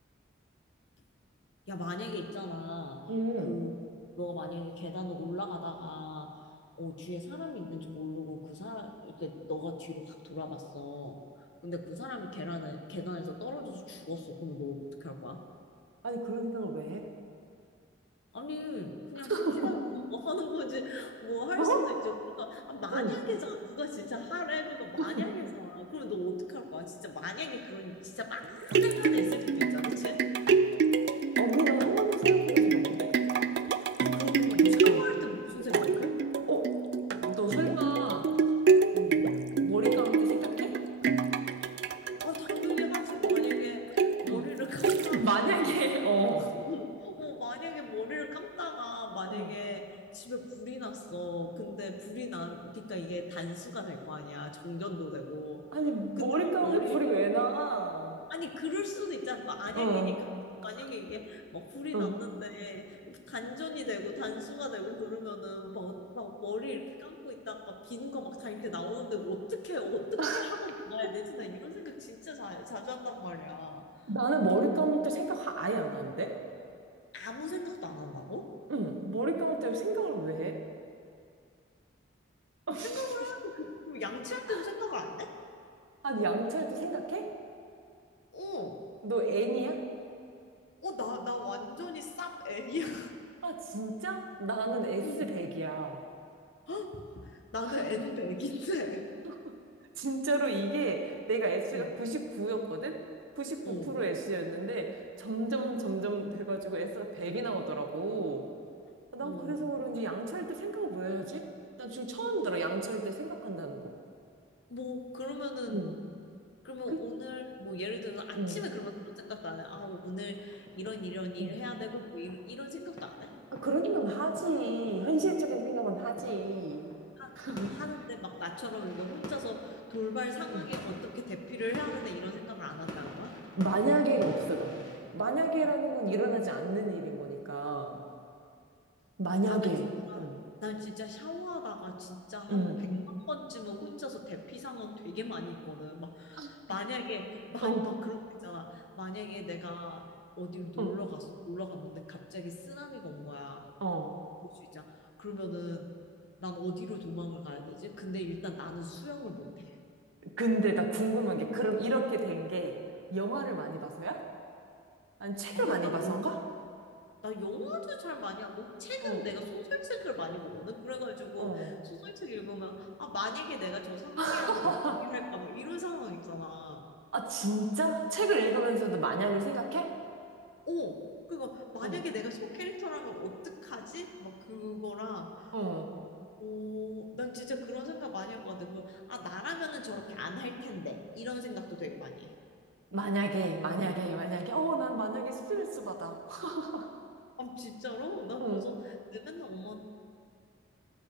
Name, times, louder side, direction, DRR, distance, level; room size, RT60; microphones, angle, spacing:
voice 1, 1.7-3.0 3.4-3.7 4.2-6.4 6.8-11.2 11.6-15.4 18.3-30.2 34.0-36.2 38.9-39.3 42.2-45.7 46.4-49.9 50.1-55.6 56.2-57.0 58.3-60.1 60.6-73.9 74.5-74.6 77.1-78.5 82.8-85.3 88.3-88.8 90.8-93.1 95.0-95.3 96.7-99.1 101.7-101.9 103.6-104.0 109.2-109.7 114.7-115.8 116.6-123.3 127.2-133.4 135.6-135.7 139.5-139.7 140.1-140.3 140.6-148.2 148.4-150.1 150.4-153.7 154.7-155.9 156.4-159.7 165.5-166.2 167.2-174.7 175.0-176.8 180.7-185.5 186.4-192.3 197.4-199.8, left 2 dB, 65° left, 5 dB, 0.9 m, -38 dB
voice 2, 3.1-3.5 16.0-17.1 19.3-19.6 21.6-21.8 22.9-23.1 25.0-25.2 31.4-33.1 34.8-35.0 36.5-36.7 37.2-38.3 39.6-40.8 44.3-44.4 45.2-46.5 49.3-49.5 55.7-58.2 59.8-60.1 61.9-62.1 70.2-70.4 74.1-76.3 78.7-80.6 82.7-82.9 84.5-84.6 86.0-87.3 89.0-89.8 93.4-96.0 100.0-103.0 103.4-104.9 105.2-108.4 109.1-111.4 111.8-113.9 115.7-115.9 118.4-118.6 121.4-121.5 123.5-126.9 127.4-127.7 130.5-130.6 133.6-134.9 135.1-138.0 139.2-139.9 140.2-140.4 142.5-142.8 146.4-146.5 147.6-147.8 150.8-150.9 153.8-154.1 160.4-162.7 163.1-164.2 165.2-166.3 169.0-169.2 171.4-171.7 174.2-175.0 177.1-179.9 181.8-182.0 185.5-185.9 192.9-196.9 198.4-198.6, right 2 dB, 85° right, 5 dB, 1.0 m, -31 dB
sound 1, 28.4-45.6 46.1-46.2, right 5 dB, 55° right, 0.3 m, -28 dB
sound 2, 118.7-135.0, equal, 20° left, 1.2 m, -49 dB
13.0 x 5.2 x 7.9 m, 2.3 s
head